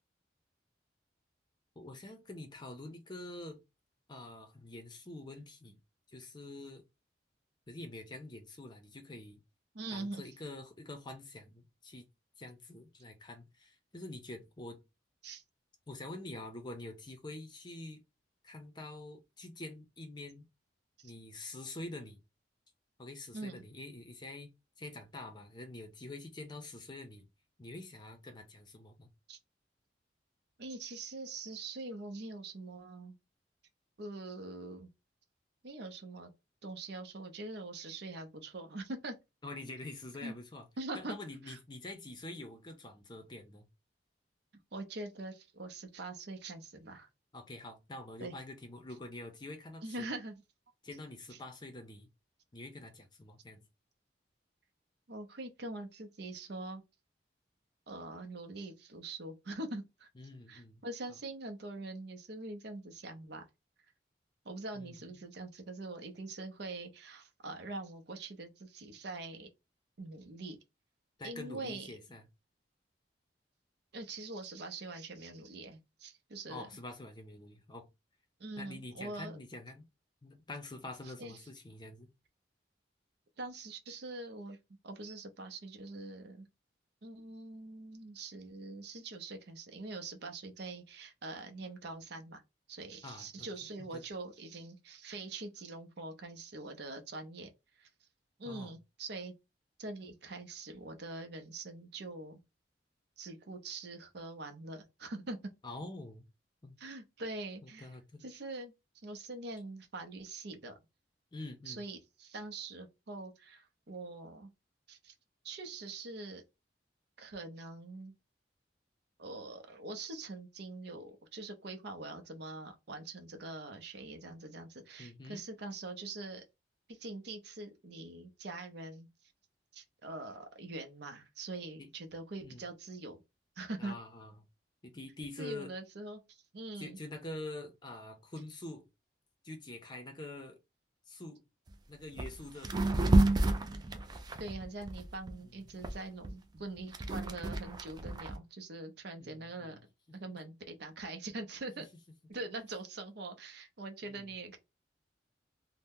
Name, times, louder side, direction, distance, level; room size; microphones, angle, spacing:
voice 1, 1.8-3.6 4.1-5.8 6.1-6.8 7.7-9.4 9.9-12.1 12.4-14.8 15.9-18.0 18.4-20.5 21.0-22.2 23.0-24.5 24.8-27.2 27.6-29.1 39.4-40.7 40.9-43.7 47.3-50.1 50.8-52.1 52.5-53.6 60.2-60.8 61.1-61.2 64.7-65.0 71.2-72.3 76.5-77.9 78.6-79.9 80.2-82.1 93.0-93.5 93.9-94.0 98.4-98.8 105.6-106.3 106.6-106.7 107.6-108.2 111.3-111.8 125.0-125.4 131.8-131.9 132.4-132.6 133.8-134.3 134.8-135.7 136.8-138.9 139.4-140.6 141.1-141.4 141.9-143.0 145.4-145.8 149.2-149.8 150.3-150.4 151.8-151.9 154.0-154.3, left 2 dB, 25° left, 0.6 m, -46 dB
voice 2, 9.7-10.2 15.2-15.4 21.0-21.1 23.3-23.6 29.3-29.4 30.6-33.2 34.0-34.9 35.6-36.3 36.6-39.2 40.2-40.4 40.8-41.2 41.5-41.6 44.7-47.1 48.2-48.3 49.8-50.4 51.3-51.4 55.1-56.8 57.9-60.1 60.5-63.4 64.4-69.5 70.0-70.6 71.2-72.0 73.9-76.7 78.4-79.4 81.0-81.4 83.4-84.6 84.8-86.5 87.0-92.4 92.7-97.9 98.4-99.3 99.8-102.4 103.2-105.4 106.8-107.9 108.2-108.7 109.0-110.8 111.7-114.5 114.9-115.1 115.4-116.4 117.2-118.1 119.2-126.4 126.9-129.1 129.7-133.2 133.6-133.9 135.4-137.0 144.4-149.8 150.1-151.9 152.3-154.6, right 2 dB, 65° right, 0.6 m, -44 dB
sound 1, 141.7-141.8 142.1-142.3 142.6-145.3 145.8-148.4, right 2 dB, 25° right, 0.4 m, -29 dB
2.7 x 2.1 x 3.5 m
head